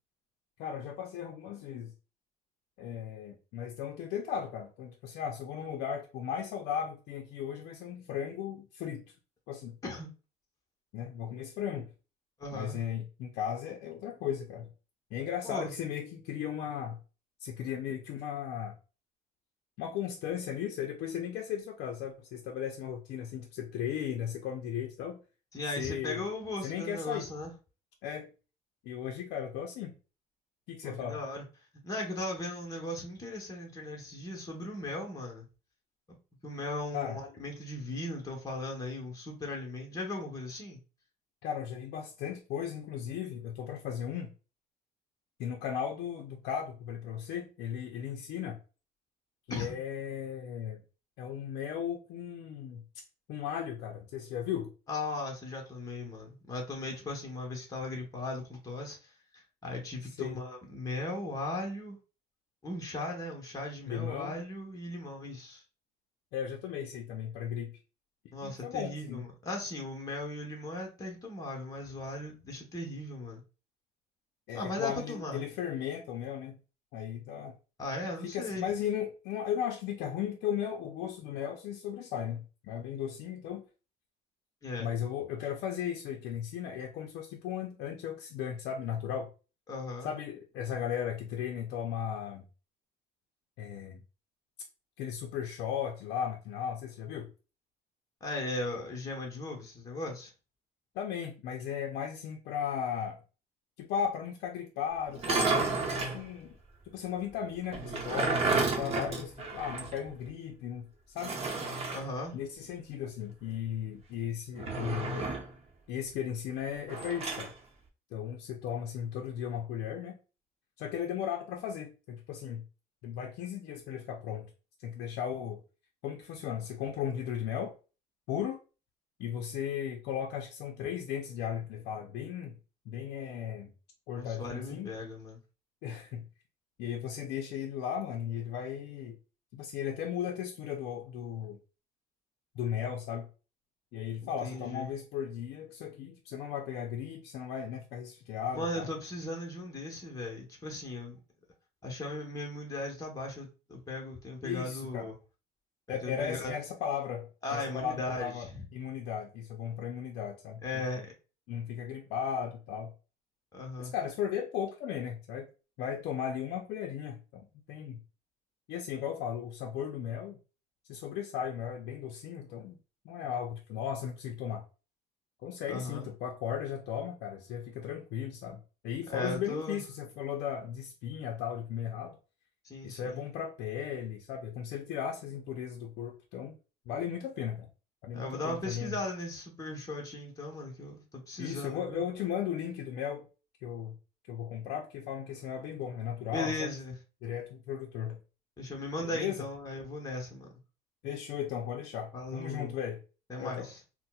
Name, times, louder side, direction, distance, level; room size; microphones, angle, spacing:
voice 1, 0.6-1.9 2.8-9.0 9.5-9.8 10.9-11.9 12.5-14.7 15.1-17.0 17.4-18.7 19.8-25.2 25.8-26.2 26.6-27.3 28.0-28.3 28.8-29.9 30.7-31.2 36.9-37.2 41.4-44.3 45.4-48.6 49.5-50.8 51.2-53.0 53.3-54.7 60.1-60.4 63.9-64.4 66.3-67.8 68.4-69.3 74.5-76.6 76.9-77.6 78.2-83.6 84.8-89.3 90.0-92.5 93.6-94.0 95.0-97.3 100.9-103.2 103.8-106.6 106.8-111.4 112.3-115.3 115.9-117.5 118.1-120.2 120.8-122.6 123.0-124.5 124.8-125.6 126.0-127.7 128.3-128.6 129.2-132.5 132.9-133.7 134.1-134.9 135.8-136.2 136.8-139.2 139.5-141.6 142.5-143.3 143.9-148.9 154.4-155.1 155.9-161.0 161.5-162.9 163.8-165.5 165.8-168.0 168.7-170.4 170.9-172.8 173.0-174.6 175.4-182.2 182.8-186.6 186.9-187.7 188.0-188.9 191.4-193.3 193.6-193.9 194.3-196.7 197.2-198.2 199.0-199.4 201.0-203.0 203.4-203.7, left 9 dB, 90° left, 0.5 m, -36 dB
voice 2, 12.4-12.8 15.4-15.7 25.5-27.5 30.8-31.4 31.8-35.5 36.4-40.8 49.5-49.7 54.9-62.0 62.6-65.6 68.3-73.4 74.5-75.4 77.8-78.7 84.6-84.9 89.7-90.1 98.2-100.3 111.9-112.4 134.2-135.4 144.2-144.9 148.5-151.2 151.8-155.1 155.9-156.5 157.4-158.6 160.6-161.1 163.5-163.9 175.7-176.1 179.1-179.8 182.6-183.2 188.1-192.0 196.3-196.9 198.6-200.5 202.1-202.7 203.3-203.8, left 2 dB, 20° left, 0.9 m, -38 dB
Sliding Metal on Workbench, 105.1-106.2 107.7-110.0 110.3-110.4 111.2-112.1 114.5-115.5 116.9-117.5, right 3 dB, 35° right, 0.8 m, -31 dB
4.1 x 2.0 x 2.3 m
cardioid pair, 110°, 17 cm